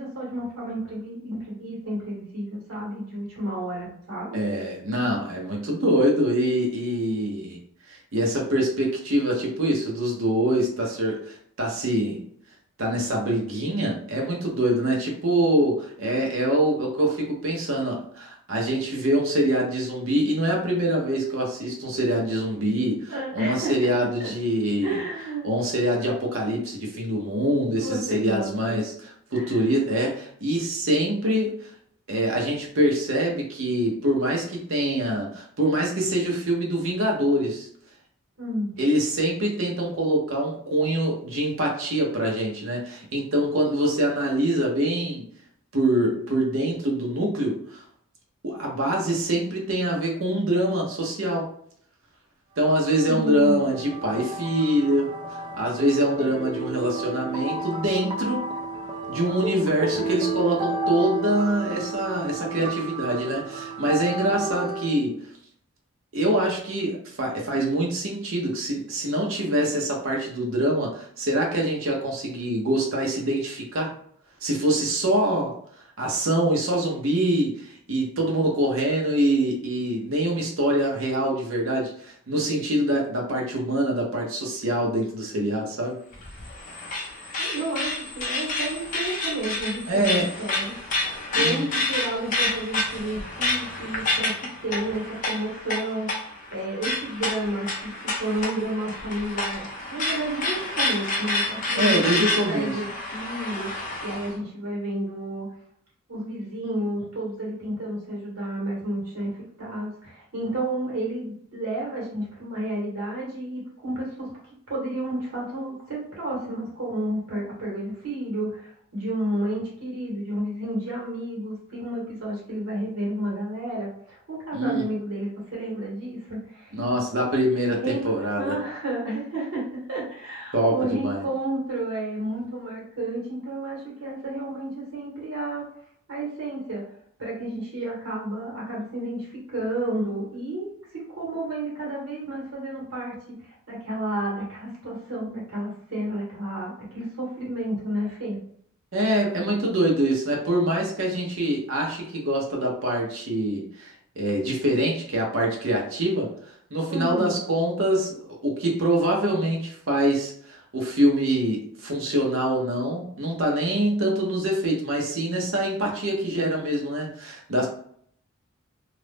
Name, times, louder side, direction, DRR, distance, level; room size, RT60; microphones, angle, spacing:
voice 1, 0.0-4.4 23.1-23.8 24.2-24.3 24.8-25.5 27.8-28.8 29.3-29.6 38.4-38.7 53.1-53.6 87.4-90.7 91.3-94.3 94.6-96.1 96.5-97.9 98.2-105.5 106.1-114.3 114.7-126.8 127.7-128.0 128.3-135.7 136.1-136.8 137.2-143.1 143.4-148.4 156.9-157.4, right 1 dB, 85° right, -4 dB, 1.2 m, -31 dB
voice 2, 4.3-7.6 7.9-12.2 12.8-25.0 25.4-28.9 29.3-31.5 32.1-37.7 38.8-45.3 45.7-47.8 48.4-51.5 52.6-55.1 55.5-58.4 59.1-65.2 66.1-73.9 74.4-75.6 76.0-77.6 77.9-86.0 89.9-90.3 91.3-91.7 101.8-102.7 124.5-124.8 126.8-128.6 130.5-131.3 148.9-156.3 156.7-167.7, right 1 dB, 70° right, -1 dB, 0.8 m, -24 dB
sound 1, 52.6-64.9, right 2 dB, 20° right, 0.3 m, -32 dB
sound 2, 86.1-104.3, left 2 dB, 35° left, 0.5 m, -29 dB
2.5 x 2.0 x 3.3 m, 0.63 s
head